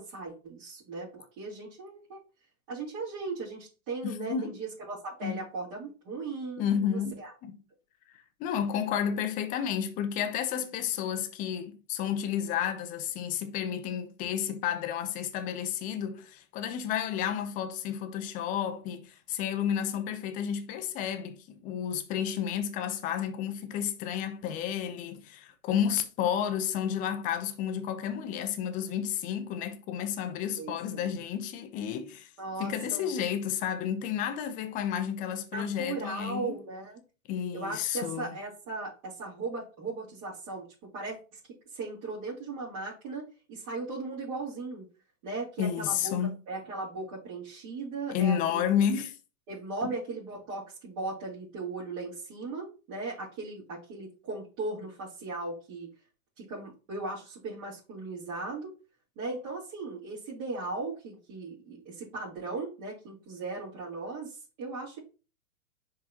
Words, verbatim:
sai isso, né, porque a gente é é a gente é a gente, a gente tem, né, tem dias que a nossa pele acorda ruim, o que Uhum. você acha? Não, eu concordo perfeitamente, porque até essas pessoas que são utilizadas assim, se permitem ter esse padrão a ser estabelecido, quando a gente vai olhar uma foto sem Photoshop, sem a iluminação perfeita, a gente percebe que os preenchimentos que elas fazem, como fica estranha a pele, como os poros são dilatados, como de qualquer mulher acima dos vinte e cinco, né, que começam a abrir os poros Pois da é. gente e fica desse Nossa, jeito, sabe? Não tem nada a ver com a imagem que elas projetam e aí. natural, né. Eu acho que essa Isso. essa essa roba robotização, tipo, parece que você entrou dentro de uma máquina e saiu todo mundo igualzinho, né, que é aquela Isso, boca é aquela boca preenchida, é aquele enorme. enorme, é aquele botox que bota ali teu olho lá em cima, né, aquele aquele contorno facial que fica, eu acho, super masculinizado, né. Então, assim, esse ideal que que esse padrão, né, que impuseram pra nós, eu acho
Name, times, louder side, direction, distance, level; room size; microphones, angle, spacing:
voice 1, 0.0-2.2 2.7-7.3 30.6-31.2 32.4-33.1 35.5-37.0 37.5-41.4 41.7-44.9 45.2-46.1 46.5-48.7 49.5-55.9 56.4-58.7 59.2-65.0, right 3 dB, 40° right, 3.5 m, -38 dB
voice 2, 4.0-4.6 5.2-5.4 6.6-7.6 8.4-32.3 32.6-36.6 37.3-38.3 45.6-46.4 48.1-49.2 49.8-49.9, left 9 dB, 20° left, 0.5 m, -31 dB
10.0 x 3.8 x 2.9 m
hypercardioid pair, 120°, 44 cm